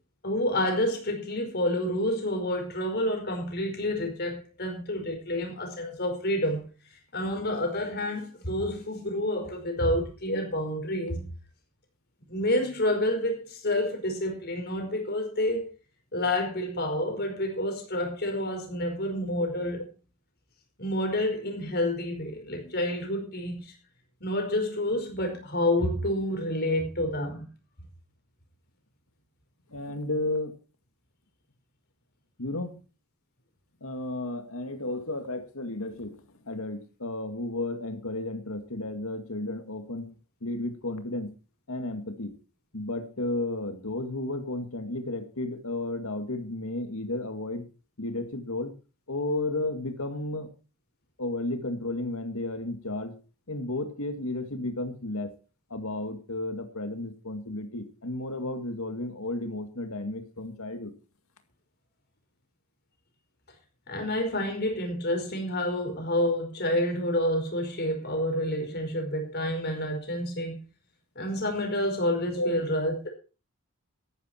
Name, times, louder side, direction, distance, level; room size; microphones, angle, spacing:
voice 1, 0.2-6.6 7.1-11.3 12.3-15.6 16.1-19.8 20.8-23.7 24.2-27.4 63.9-70.6 71.2-73.1, left 1 dB, 45° left, 5.1 m, -29 dB
voice 2, 29.7-30.5 32.4-32.8 33.8-40.1 40.4-41.3 41.7-42.3 42.7-47.7 48.0-48.7 49.1-50.5 51.2-53.2 53.5-55.4 55.7-60.9 72.3-72.6, left 2 dB, 70° left, 2.2 m, -33 dB
13.5 x 11.5 x 4.5 m
head